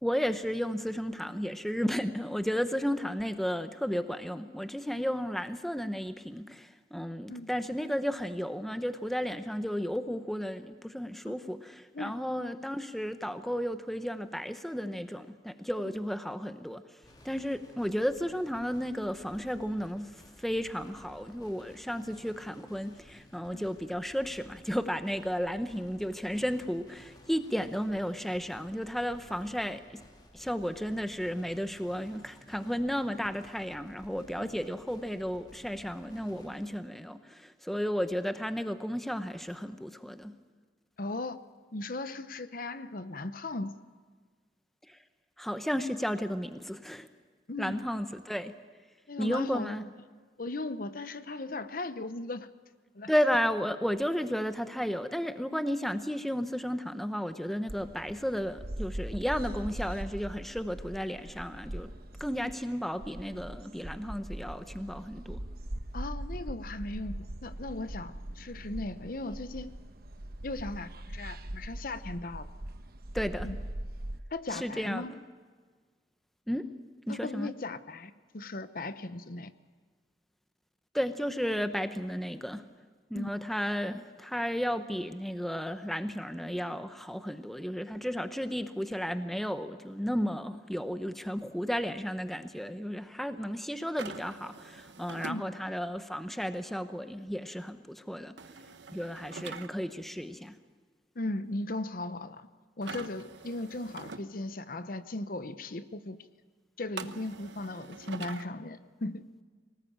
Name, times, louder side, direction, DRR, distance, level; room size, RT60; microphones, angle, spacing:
voice 1, 0.0-16.8 17.2-20.1 20.4-30.0 30.3-40.3 45.4-47.1 47.6-48.5 49.2-49.8 53.1-61.9 62.2-65.4 73.1-73.5 74.5-75.2 76.5-76.6 77.1-77.5 80.9-82.6 83.1-98.3 98.9-100.5, equal, ahead, 10 dB, 0.8 m, -33 dB
sound 1, 17.0-36.6, left 1 dB, 25° left, 2.4 m, -56 dB
voice 2, 41.0-41.4 41.7-43.8 47.5-47.8 49.1-49.9 50.4-52.5 52.9-53.1 65.9-69.7 70.4-72.5 73.4-73.6 74.3-75.1 77.1-79.5 83.1-83.3 95.3-95.4 101.2-102.5 102.8-106.2 106.8-109.2, left 2 dB, 50° left, 12 dB, 0.8 m, -37 dB
sound 2, 57.7-74.2, right 1 dB, 55° right, 1.2 m, -41 dB
sound 3, 94.0-95.4 98.4-99.7 102.8-104.2 107.0-108.5, right 4 dB, 80° right, 1.1 m, -44 dB
23.5 x 19.0 x 8.8 m, 1.6 s
head